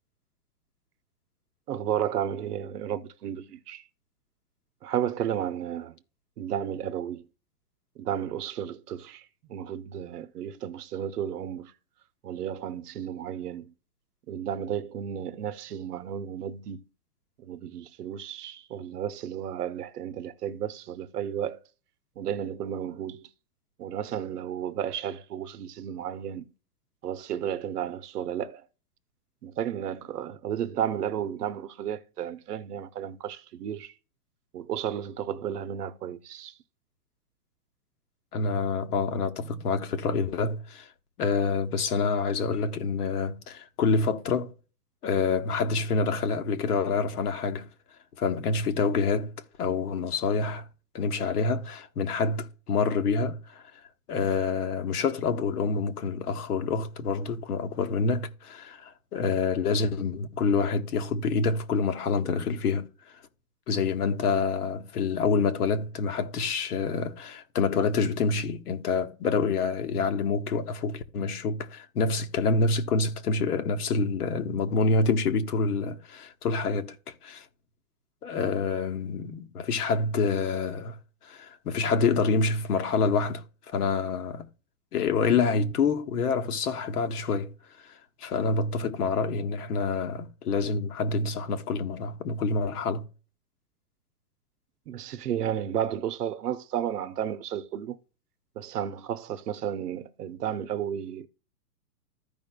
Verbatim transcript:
أخبارك عامل إيه؟ يا رب تكون بخير. حابب أتكلم عن الدعم الأبوي، دعم الأسرة للطفل. المفروض يفضل مستمر طول العمر ولا يقف عند سن معين؟ والدعم ده يكون نفسي ومعنوي ومادي وبالفلوس، ولا بس اللي هو الاحت- أنت اللي احتاج بس، ولا في أي وقت ودايما يكون موجود؟ ولا مثلا لو بقى شاب ووصل لسن معين خلاص يقدر يعتمد على نفسه ولا لأ؟ محتاج إن قضية الدعم الأبوي ودعم الأسرة ديت متهيألي إن هي محتاجة نقاش كبير، والأسر لازم تاخد بالها منها كويس. انا اه انا اتفق معاك في الرأي ده. آه بس انا عايز اقول لك ان آه، كل فترة آه محدش فينا دخلها قبل كده ولا يعرف عنها حاجة، فما كانش في توجيهات او نصايح نمشي عليها من حد مر بيها. آه مش شرط الاب والام، ممكن الاخ والاخت برضو يكونوا اكبر منك. آه لازم كل واحد ياخد بايدك في كل مرحلة انت داخل فيها. زي ما انت في الأول ما اتولدت محدش آه، انت ما اتولدتش بتمشي، انت بدأوا يع- يعلموك يوقفوك يمشوك. نفس الكلام، نفس الكونسيبت، هتمشي نفس ال- المضمون يعني هتمشي بيه طول ال- طول حياتك. آم، مفيش حد آه، مفيش حد يقدر يمشي في مرحلة لوحده، فأنا وإلا هيتوه ويعرف الصح بعد شوية. فأنا بتفق مع رأيي إن إحنا لازم حد ينصحنا في كل مرة كل مرحلة. بس في يعني بعض الأسر، أنا قصدي طبعا عن الدعم الأسري كله، بس هنخصص مثلا الدعم الأبوي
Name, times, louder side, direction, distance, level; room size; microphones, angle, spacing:
voice 1, 1.7-3.8 4.8-6.0 6.4-7.3 8.0-11.7 12.2-13.7 14.3-16.8 17.4-21.6 22.2-23.3 23.8-26.5 27.0-28.7 29.4-33.9 34.5-36.6 94.9-98.0 98.6-101.3, right 9 dB, 80° right, 0.8 m, -33 dB
voice 2, 38.3-40.9 41.2-44.5 45.0-47.7 48.2-49.3 49.6-50.6 50.9-53.6 54.1-62.9 63.7-76.9 77.2-77.5 78.2-81.0 81.2-84.5 84.9-87.5 87.8-87.9 88.2-93.1, left 4 dB, 75° left, 1.2 m, -27 dB
14.5 x 5.2 x 2.2 m
hypercardioid pair, 155°, 46 cm